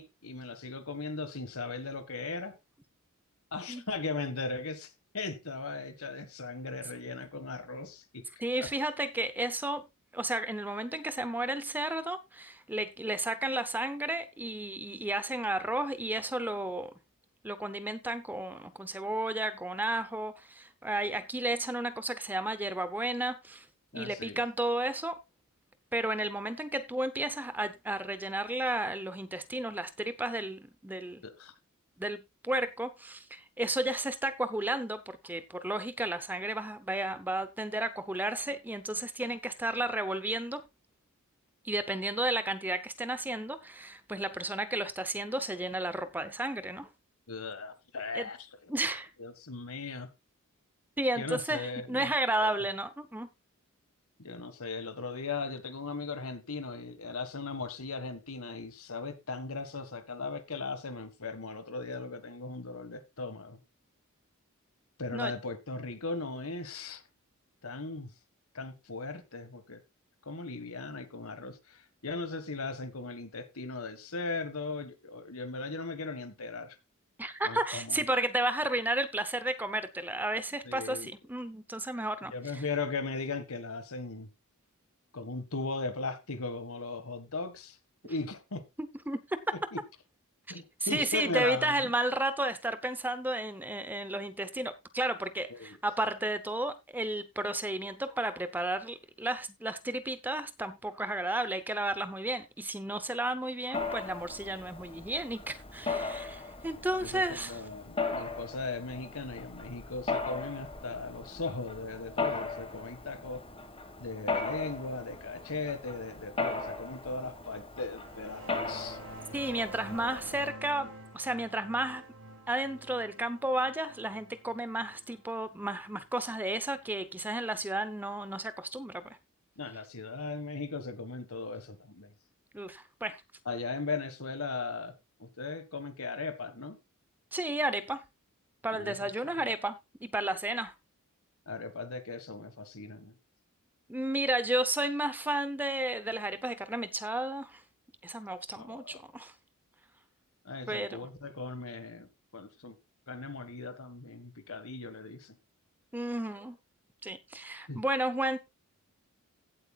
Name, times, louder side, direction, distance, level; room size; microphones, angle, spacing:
voice 1, 0.0-2.5 3.5-8.2 8.6-8.7 23.9-24.4 31.2-31.5 47.3-48.7 49.2-50.1 51.2-52.1 52.4-52.5 54.2-63.6 65.0-67.0 67.6-68.1 68.5-69.8 70.2-76.8 77.4-78.0 80.6-81.1 82.3-84.3 85.1-87.8 88.0-88.6 89.7-89.8 90.5-91.9 95.5-95.8 107.0-113.4 114.0-119.0 119.8-120.2 129.6-132.1 133.4-134.9 135.2-136.8 138.7-139.4 141.5-143.2 148.6-149.0 150.4-152.8 153.1-155.4 157.7-157.8, left 3 dB, 70° left, 1.6 m, -38 dB
voice 2, 8.4-9.8 10.1-16.9 17.4-23.7 23.9-25.2 25.9-31.2 32.0-40.6 41.6-46.9 48.1-48.3 48.7-49.1 51.0-53.3 65.1-65.3 77.2-82.6 88.8-89.6 90.5-107.6 119.3-122.0 122.5-129.2 132.5-133.2 137.3-138.0 138.6-140.7 143.9-147.6 148.0-149.3 150.7-151.0 155.9-156.6 157.0-158.4, right 1 dB, 10° right, 0.7 m, -33 dB
Mechanisms, 103.7-120.5, left 3 dB, 25° left, 1.5 m, -38 dB
sound 1, 117.9-127.2, right 2 dB, 70° right, 5.4 m, -49 dB
16.5 x 8.0 x 2.4 m
head